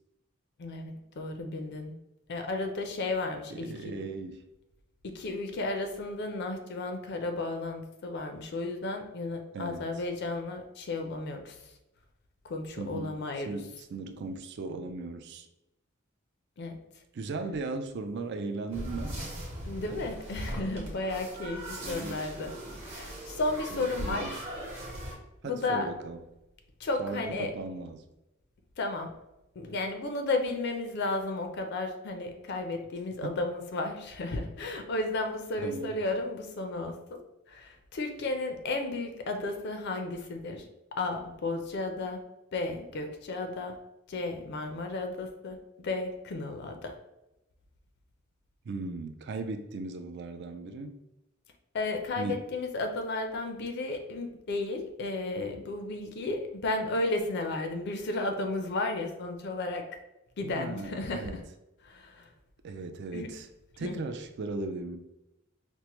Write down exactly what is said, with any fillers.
Evet, doğru bildin. E, arada şey varmış ilk Ee, iki ülke arasında Nahçıvan kara bağlantısı varmış. O yüzden Yunan evet. Azerbaycan'la şey olamıyoruz. Komşu Hı hı. Sınır, olamayız. sınır komşusu olamıyoruz. Evet. Güzeldi ya sorular. Eğlendim ben. Değil mi? Bayağı keyifli sorulardı. Son bir sorum var. Hadi Bu sor da bakalım. çok Sonra hani kapatmam lazım. tamam. Yani bunu da bilmemiz lazım, o kadar hani kaybettiğimiz adamız var. O yüzden bu soruyu Tamam. soruyorum. Bu son olsun. Türkiye'nin en büyük adası hangisidir? A. Bozcaada, B. Gökçeada, C. Marmara Adası, D. Kınalıada. Hmm, kaybettiğimiz adalardan biri Ee, mi? kaybettiğimiz adalardan biri değil. Ee, bu bilgiyi ben öylesine verdim. Bir sürü adamız var ya sonuç olarak giden. Ha, evet. Evet, evet. Tekrar şıkları alabilirim.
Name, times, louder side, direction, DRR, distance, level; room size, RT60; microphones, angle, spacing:
voice 1, 0.6-1.9 2.3-3.7 5.0-11.6 12.4-13.6 16.6-16.8 19.6-22.5 22.8-24.4 25.4-25.9 26.8-27.5 28.8-29.1 29.6-37.2 37.5-40.7 40.9-42.2 42.5-43.8 44.1-47.0 51.7-59.8 60.4-61.3 61.8-62.3 63.1-63.3 63.8-64.0, left 2 dB, 55° left, 5 dB, 0.4 m, -33 dB
voice 2, 3.5-4.4 9.5-9.9 12.8-13.2 13.5-15.5 17.1-19.2 21.8-22.2 23.7-24.4 25.4-26.2 27.0-28.0 33.2-33.4 35.6-35.9 48.7-51.0 52.2-52.5 60.4-61.4 62.6-63.5 63.8-65.0, right 3 dB, 55° right, 7 dB, 0.4 m, -37 dB
sound 1, 18.7-25.2, right 1 dB, 30° right, 0.9 m, -39 dB
4.5 x 2.1 x 2.9 m, 0.90 s
head